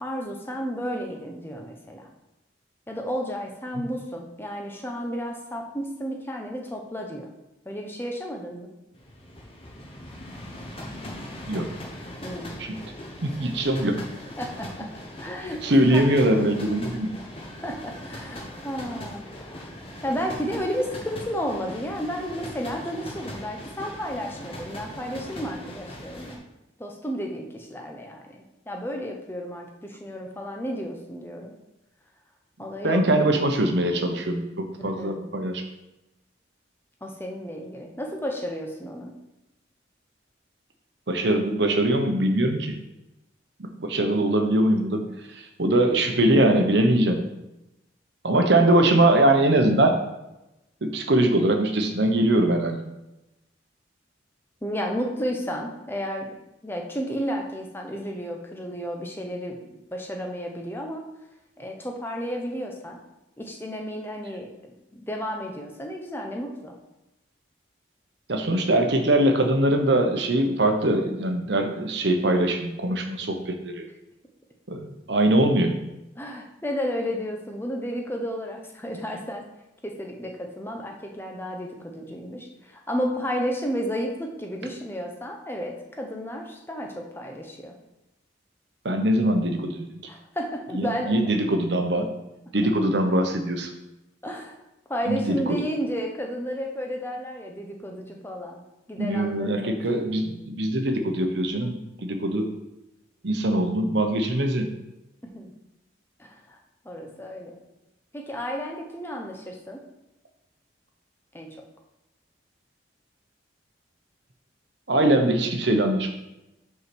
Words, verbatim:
Arzu sen böyleydin diyor mesela. Ya da Olcay sen busun. Yani şu an biraz sapmışsın, bir kendini topla diyor. Öyle bir şey yaşamadın mı? Yok. Hiç yok yok. Söyleyemiyorlar belki. Ya belki de öyle bir sıkıntın olmadı. Yani ben mesela danışırım. Belki sen paylaşmadın. Ben paylaşırım arkadaşlarımla. Dostum dediğim kişilerle yani. Ya böyle yapıyorum artık, düşünüyorum falan. Ne diyorsun diyorum. Olayı ben kendi başıma çözmeye çalışıyorum. Çok fazla Hı-hı. paylaşmıyorum. O seninle ilgili. Nasıl başarıyorsun onu? Başar, başarıyor muyum bilmiyorum ki. Başarılı olabiliyor muyum da? O da şüpheli yani, bilemeyeceğim. Ama kendi başıma yani en azından psikolojik olarak üstesinden geliyorum herhalde. Yani mutluysan eğer, yani çünkü illaki insan üzülüyor, kırılıyor, bir şeyleri başaramayabiliyor ama e, toparlayabiliyorsan, iç dinamiğin hani devam ediyorsa ne güzel, ne mutlu. Ya sonuçta erkeklerle kadınların da şeyi farklı, yani der, şey paylaşım, konuşma, sohbetleri aynı olmuyor. Neden öyle diyorsun? Bunu dedikodu olarak söylersen kesinlikle katılmam. Erkekler daha dedikoducuymuş. Ama paylaşım ve zayıflık gibi düşünüyorsan evet, kadınlar daha çok paylaşıyor. Ben ne zaman dedikodu dedim ki? Niye, ben... niye dedikodudan, bah dedikodudan bahsediyorsun? Paylaşım dedikodu deyince kadınlar hep öyle derler ya, dedikoducu falan. Gider anlatır. Erkekler, biz, biz de dedikodu yapıyoruz canım. Dedikodu insanoğlunun vazgeçilmezi. Orası öyle. Peki ailende kimle anlaşırsın? En çok. Ailemde hiç kimseyle anlaşmam.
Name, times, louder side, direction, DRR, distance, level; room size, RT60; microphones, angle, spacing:
voice 1, 0.0-2.1 2.9-7.3 7.7-8.7 12.2-12.6 14.4-15.6 15.9-16.1 17.6-19.6 20.0-26.4 26.8-28.4 28.7-31.5 32.6-33.0 34.7-35.3 37.0-39.2 54.6-56.3 56.6-59.6 59.9-61.0 61.6-63.0 63.4-64.5 64.9-66.7 76.2-79.4 79.8-87.7 90.1-91.2 94.2-94.5 94.9-98.6 98.9-99.8 105.2-105.5 106.2-106.6 106.8-107.6 108.1-109.8 111.3-111.5, equal, 10° left, 1 dB, 0.9 m, -32 dB
sound 1, 8.9-26.4, left 1 dB, 30° left, 1.2 m, -40 dB
voice 2, 13.2-14.0 15.6-17.1 32.8-35.6 41.1-42.7 43.6-47.2 48.2-50.0 50.8-52.8 68.3-73.9 74.7-75.7 88.8-89.9 90.7-92.1 92.5-93.7 95.0-95.6 99.0-102.5 103.2-104.7 114.9-116.1, right 1 dB, 65° right, 5 dB, 1.0 m, -22 dB
5.7 x 4.7 x 6.2 m, 0.94 s
head